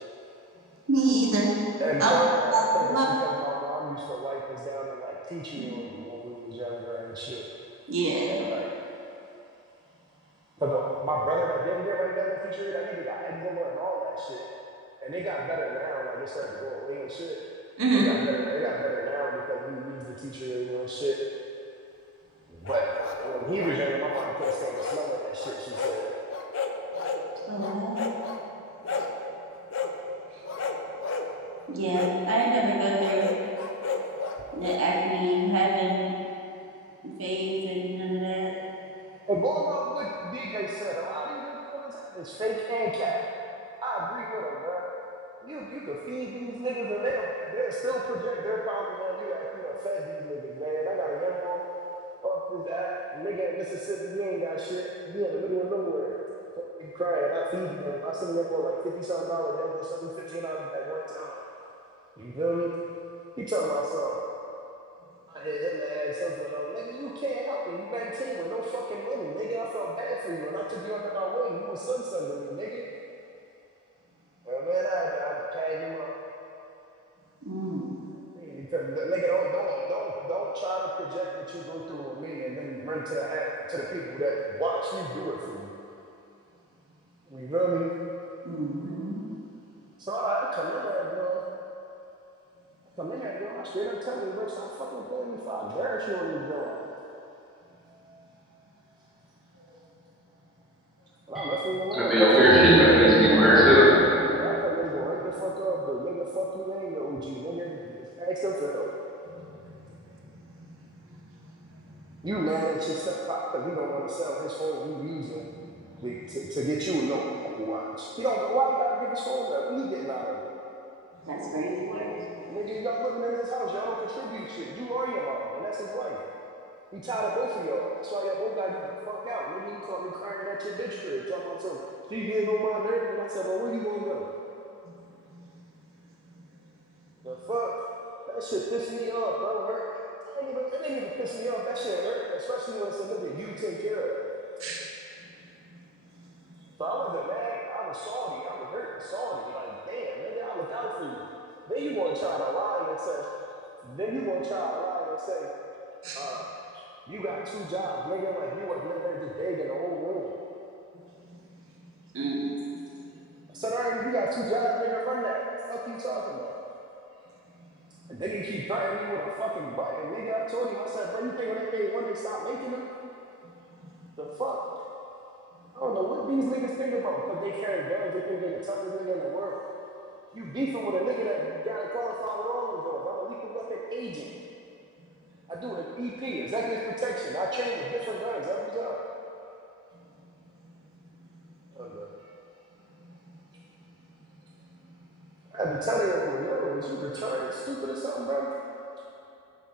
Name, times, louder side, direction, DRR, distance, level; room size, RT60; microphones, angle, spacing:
voice 1, 0.9-1.5 2.0-2.1 2.5-3.0 5.6-5.7 7.9-8.4 17.8-18.1 27.5-28.0 31.7-33.3 34.5-36.1 37.0-38.5 77.4-77.9 88.4-89.2 109.4-109.5 110.5-111.0 111.9-112.3 115.5-115.6 121.2-122.4 135.3-135.4 144.6-144.8 145.7-145.8 156.0-156.2 161.3-161.4 162.1-162.4 167.6-167.7 168.1-168.2 173.8-173.9 193.0-193.1, right 2 dB, 80° right, -2 dB, 1.1 m, -27 dB
voice 2, 1.8-2.9 3.2-7.5 8.3-8.7 10.6-14.4 15.0-17.4 17.9-21.2 22.5-22.8 23.2-26.1 39.3-43.2 43.8-44.8 45.4-51.6 52.2-56.1 56.6-61.4 62.2-62.7 63.4-64.2 65.3-72.8 74.5-76.1 78.4-85.7 87.3-87.9 90.0-91.4 93.0-96.9 97.9-98.2 101.3-102.8 104.3-108.9 112.2-115.4 116.0-120.5 122.5-126.2 126.9-131.8 132.1-134.2 137.2-137.7 138.3-139.9 140.2-144.3 146.8-151.2 151.7-153.2 153.8-155.5 156.2-156.5 156.7-160.3 163.5-166.6 168.1-172.8 174.2-174.6 175.7-179.6 180.3-184.3 185.5-189.0 191.8-192.1 195.5-198.5, right 1 dB, 20° right, -4 dB, 0.5 m, -31 dB
sound 1, 22.6-23.8 24.1-25.0 25.4-26.0 26.3-27.2 27.6-28.4 28.8-29.1 29.7-29.9 30.4-31.3 31.9-32.2 33.0-34.8, left 4 dB, 70° left, 0.6 m, -32 dB
voice 3, 101.9-103.9, equal, ahead, -10 dB, 1.2 m, -18 dB
sound 2, 102.2-105.9, right 1 dB, 50° left, 2.2 m, -26 dB
9.6 x 8.0 x 3.9 m, 2.8 s
head